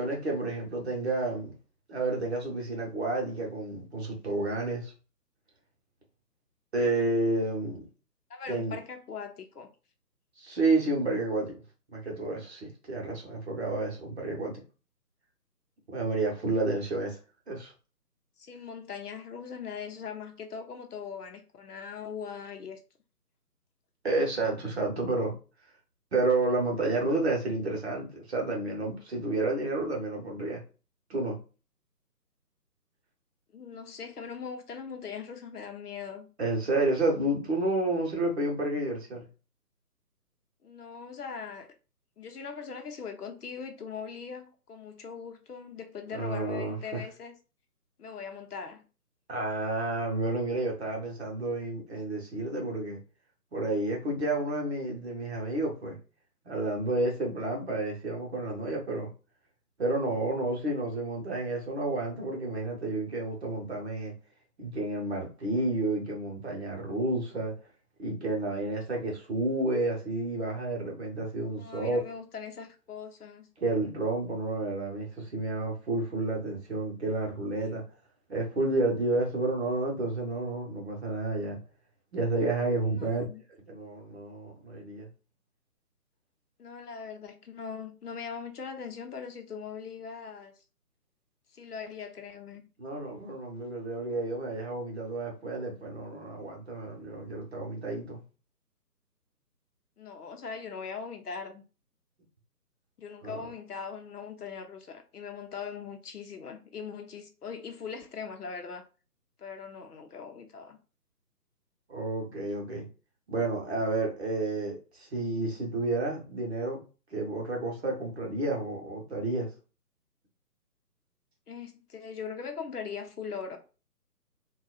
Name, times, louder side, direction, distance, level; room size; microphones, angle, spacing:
voice 1, 0.0-1.6 1.9-4.9 6.7-7.8 8.5-8.8 10.4-11.5 11.9-14.6 15.9-17.2 17.5-17.7 24.0-25.3 26.1-30.6 31.1-31.4 36.4-39.3 46.1-47.0 49.3-53.0 53.5-56.0 56.4-59.1 59.8-64.1 64.6-67.5 68.0-72.0 73.6-77.8 78.3-81.6 82.1-83.2 83.7-85.1 92.8-98.2 103.2-103.4 111.9-112.9 113.3-116.8 117.1-119.5, right 2 dB, 40° right, 1.0 m, -30 dB
voice 2, 8.3-9.7 18.4-22.8 33.5-36.3 40.6-41.7 42.2-47.3 48.0-48.8 71.6-73.5 82.8-83.4 86.6-90.5 91.5-92.6 100.0-101.6 103.0-108.9 109.4-110.8 121.5-123.6, left 6 dB, 65° left, 0.8 m, -40 dB
3.7 x 2.3 x 2.3 m
figure-of-eight pair, 160°, 49 cm